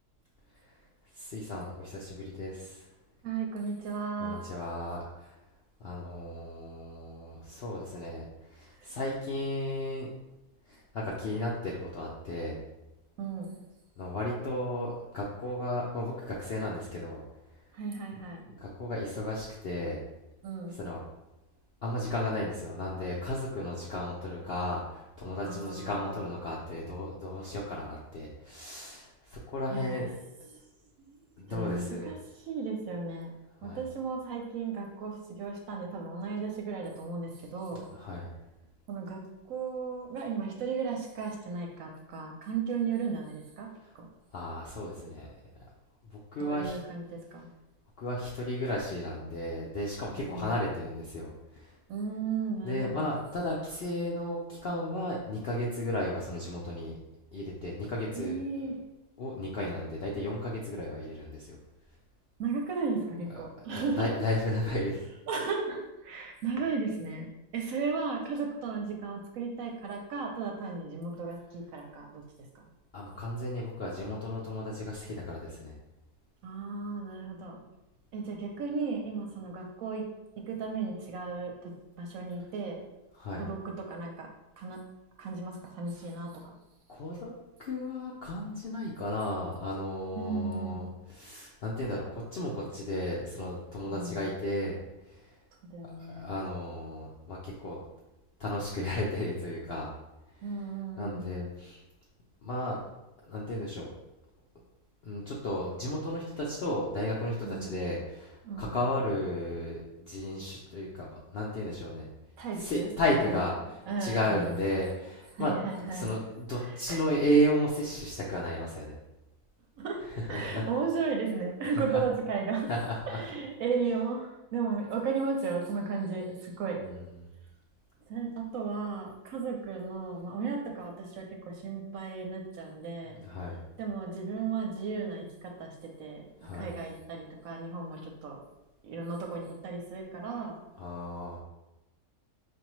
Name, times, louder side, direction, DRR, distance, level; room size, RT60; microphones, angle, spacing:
voice 1, 1.1-2.8 4.2-5.3 5.8-8.2 8.5-10.1 10.7-12.6 14.0-17.2 18.6-20.0 20.7-21.0 21.8-30.1 31.4-32.1 33.6-33.8 37.9-38.3 44.3-45.3 46.3-46.8 48.0-51.3 51.6-51.7 52.6-57.0 57.3-58.4 59.2-61.6 63.7-65.0 72.9-75.7 83.2-83.4 86.9-87.3 87.6-90.9 91.1-94.8 95.1-95.2 96.1-97.8 98.4-99.9 101.0-101.8 102.4-102.8 103.3-103.9 105.0-112.1 112.6-113.5 114.0-115.6 115.9-118.9 120.3-120.7 121.9-122.0 122.7-123.2 126.8-127.0 133.2-133.6 136.4-136.7 140.8-141.4, left 1 dB, 80° left, -4 dB, 0.5 m, -34 dB
voice 2, 3.2-4.4 13.2-13.6 17.7-18.5 20.4-20.8 25.4-26.3 29.7-30.0 30.5-30.6 31.0-31.2 31.5-32.2 32.4-33.3 33.6-37.9 38.9-39.2 39.5-43.7 44.0-44.1 46.4-47.5 50.2-50.6 51.9-53.1 58.1-58.8 62.4-64.1 65.3-72.2 72.5-72.6 76.4-77.6 78.1-80.1 80.5-82.8 83.3-84.3 84.6-84.8 85.2-86.5 90.1-90.7 93.9-94.2 95.7-96.3 100.4-101.5 107.4-107.9 108.4-108.8 112.4-112.9 113.2-113.4 113.9-114.6 115.3-116.1 116.6-117.0 119.8-120.0 120.3-122.7 123.1-126.8 128.1-133.2 133.8-138.4 138.8-140.6, right 4 dB, 70° right, 1 dB, 0.9 m, -35 dB
4.7 x 2.6 x 3.0 m, 0.98 s
omnidirectional pair, 1.7 m